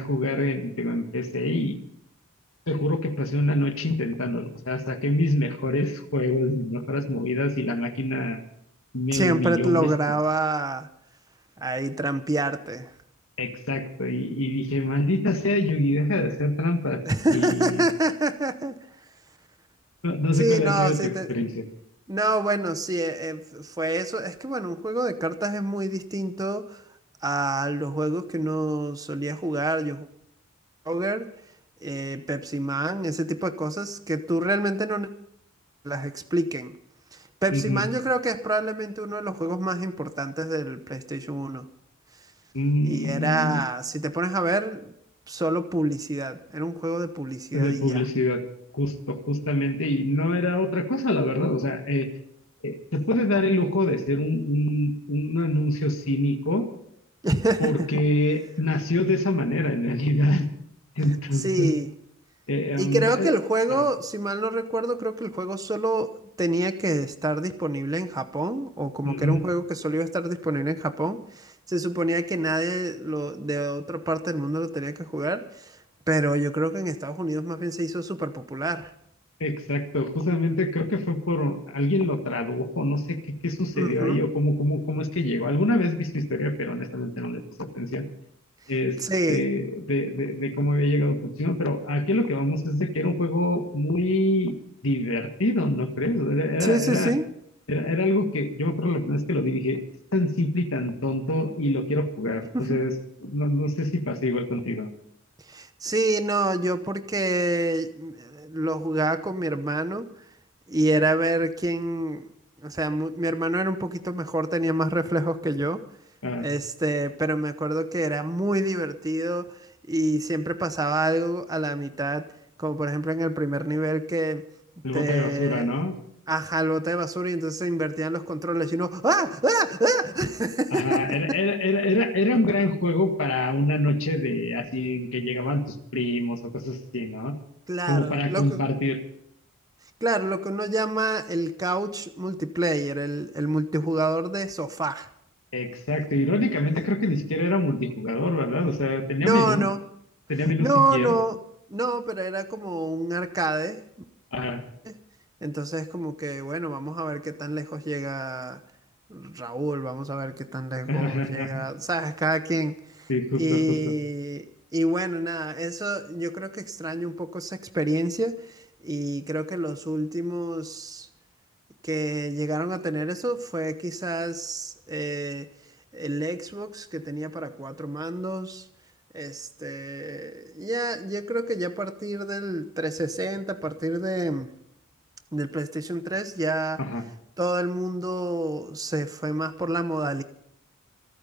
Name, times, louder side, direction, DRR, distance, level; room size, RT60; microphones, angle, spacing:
voice 1, 0.0-1.8 2.7-8.4 8.9-9.9 13.4-17.0 17.3-17.8 20.0-21.6 37.5-37.8 42.5-43.6 47.5-48.4 48.7-52.1 52.6-56.7 57.6-60.5 61.0-61.7 62.5-63.3 63.7-63.8 69.0-69.4 79.4-83.2 83.4-88.0 88.7-89.0 89.3-94.5 94.8-97.1 97.7-99.8 100.1-102.9 103.2-104.9 116.2-116.5 124.8-125.9 130.7-137.3 137.9-139.0 145.5-149.7 150.3-151.1 154.3-154.6 160.9-161.6 163.1-163.9 186.8-187.0, left 1 dB, 70° left, 6 dB, 1.8 m, -25 dB
voice 2, 9.1-10.9 11.6-12.9 17.0-18.7 20.3-21.3 22.1-26.8 27.2-30.1 30.9-31.3 31.8-35.1 35.8-36.8 37.1-41.7 42.8-44.9 45.3-48.0 57.2-57.9 61.4-61.9 62.8-66.1 66.4-75.8 76.1-78.9 83.7-84.2 89.0-89.4 96.6-97.3 102.5-102.8 105.5-110.1 110.7-112.2 112.6-115.8 116.4-119.6 119.9-122.3 122.6-124.4 124.9-125.7 126.3-131.4 137.7-138.6 140.0-145.1 149.2-149.8 150.6-151.4 151.7-153.8 154.8-154.9 155.4-158.6 159.1-163.1 163.4-164.4 164.7-171.1 171.8-175.5 175.9-178.6 179.1-184.5 185.3-186.8 187.4-190.2, right 1 dB, 15° right, 11 dB, 0.9 m, -27 dB
25.0 x 8.8 x 5.3 m, 0.71 s
head